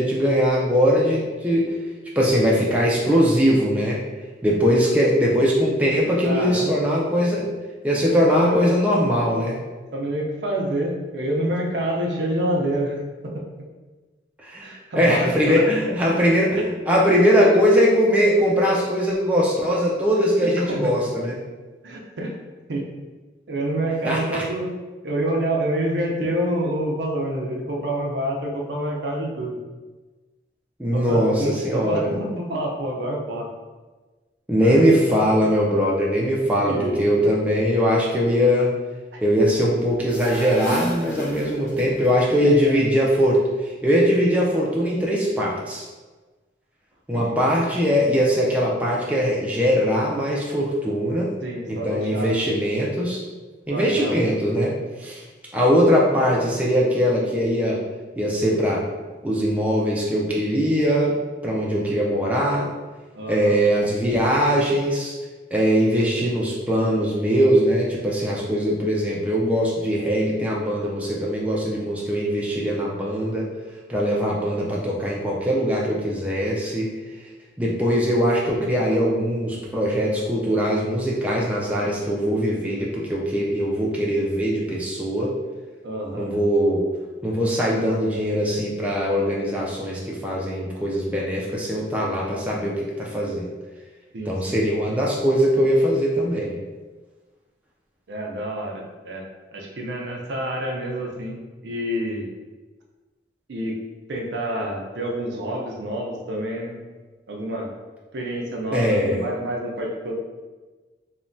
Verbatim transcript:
de ganhar agora, a gente, tipo assim, vai ficar explosivo, né? Depois, que, depois com o tempo, aquilo ia se Ah, tornar uma coisa, ia se tornar uma coisa normal, né? sabe nem o que fazer. Eu ia no mercado e tinha geladeira. É, a Abajur. primeira, a primeira, a primeira coisa é comer, comprar as coisas gostosas, todas que a gente gosta, né? Eu ia no mercado, eu ia olhar, eu ia inverter o, o valor, né? Em vez de comprar mais barato, eu ia comprar mais caro de tudo. Pra fazer Nossa um, pra, fa- Senhora. pra falar, pô, agora eu posso. Nem me fala, meu brother, nem me fala, porque E, eu também, eu acho que eu ia, eu ia ser um pouco exagerado, mas ao mesmo tempo eu acho que eu ia dividir a fortuna. Eu ia dividir a fortuna em três partes. Uma parte é, ia ser aquela parte que é gerar mais fortuna, sim, então planejado, investimentos, planejado. investimentos, né? A outra parte seria aquela que ia, ia ser para os imóveis que eu queria, para onde eu queria morar, Aham. eh, as viagens, eh, investir nos planos meus, né? Tipo assim, as coisas, por exemplo, eu gosto de reggae, tem a banda, você também gosta de música, eu investiria na banda, para levar a banda para tocar em qualquer lugar que eu quisesse. Depois eu acho que eu criaria alguns projetos culturais, musicais nas áreas que eu vou viver, porque eu, que, eu vou querer ver de pessoa. Não Aham. vou, não vou sair dando dinheiro assim para organizações que fazem coisas benéficas sem eu estar lá para saber o que está fazendo. Sim, Então sim. seria uma das coisas que eu ia fazer também. É, da hora. É, acho que né, nessa área mesmo, assim, e, e tentar ter alguns hobbies novos também, né? Alguma experiência nova, mais, É, mais no particular.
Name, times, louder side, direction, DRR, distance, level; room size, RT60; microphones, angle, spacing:
voice 1, 0.0-1.8 2.2-4.0 4.4-7.5 7.8-9.6 14.4-14.7 14.9-21.3 24.0-24.4 30.8-32.2 34.5-38.7 39.2-45.8 47.1-51.3 51.7-53.2 53.7-55.2 55.5-57.8 58.2-58.8 59.2-61.2 61.4-62.7 63.3-65.1 65.5-73.5 73.9-76.9 77.6-85.3 86.1-86.8 87.2-93.5 94.3-96.5 108.7-109.3, equal, 10° right, -4 dB, 0.3 m, -21 dB
voice 2, 6.2-6.7 7.9-8.7 9.9-13.4 14.6-15.7 16.1-16.2 16.6-16.7 20.6-20.9 21.8-22.4 22.7-22.8 23.5-24.7 25.0-29.6 30.9-33.5 34.6-35.0 36.6-37.0 39.1-39.2 42.4-42.8 47.1-47.3 51.4-52.3 53.7-54.2 63.1-63.5 72.7-72.8 85.8-86.3 94.1-94.6 98.1-101.4 101.6-102.3 103.5-103.8 104.1-106.7 107.3-107.7 108.1-110.1, right 1 dB, 80° right, 0 dB, 0.5 m, -27 dB
Liquid Destiny Fart, 39.9-42.1, equal, 40° left, 1.0 m, -32 dB
3.1 x 2.1 x 2.5 m, 1.3 s
head